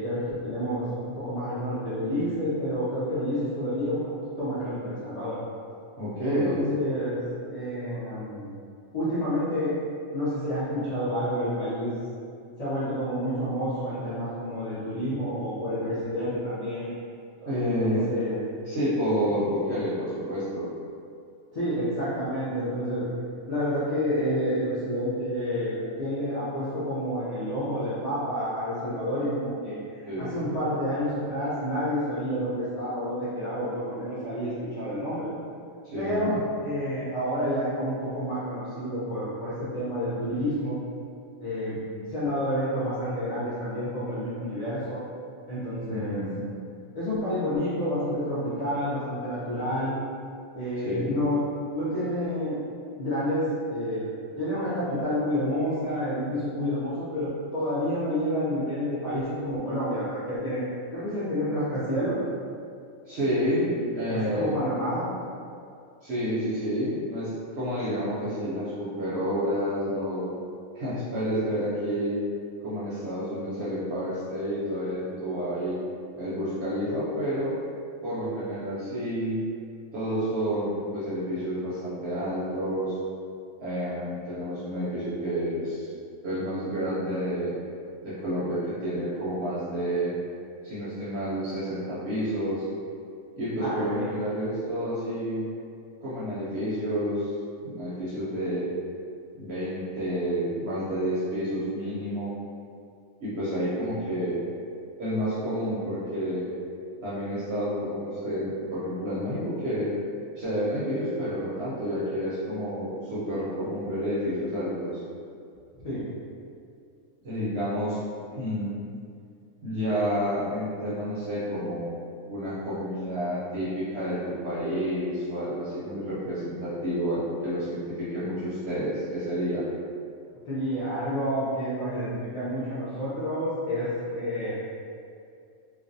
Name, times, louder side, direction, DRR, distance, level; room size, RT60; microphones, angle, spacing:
voice 1, 0.0-4.0 4.4-5.4 6.2-7.2 7.5-8.5 8.9-9.8 10.1-11.9 12.6-16.9 17.6-18.4 21.5-23.1 23.5-29.8 30.2-35.3 36.0-40.8 41.4-41.8 42.1-45.0 45.5-46.2 46.9-50.0 50.5-51.4 51.7-52.6 53.0-54.1 54.4-60.6 60.9-62.2 64.1-65.1 93.6-94.1 115.8-116.1 130.5-134.6, equal, 50° left, -13 dB, 0.4 m, -29 dB
voice 2, 6.0-6.6 17.4-18.0 18.7-20.7 30.0-30.3 35.8-36.4 41.8-42.0 45.9-46.4 50.8-51.2 63.1-63.7 63.9-64.5 66.0-70.3 70.7-72.2 72.6-75.8 76.1-77.6 78.0-79.4 79.9-83.0 83.6-85.9 86.2-87.6 88.0-90.1 90.6-92.6 93.4-95.4 96.0-97.3 97.6-98.7 99.4-102.3 103.2-104.4 105.0-106.5 107.0-109.9 110.4-115.0 117.2-118.0 118.4-118.8 119.6-121.9 122.3-129.6, equal, 60° right, -10 dB, 0.7 m, -29 dB
2.4 x 2.1 x 2.5 m, 2.3 s
omnidirectional pair, 1.4 m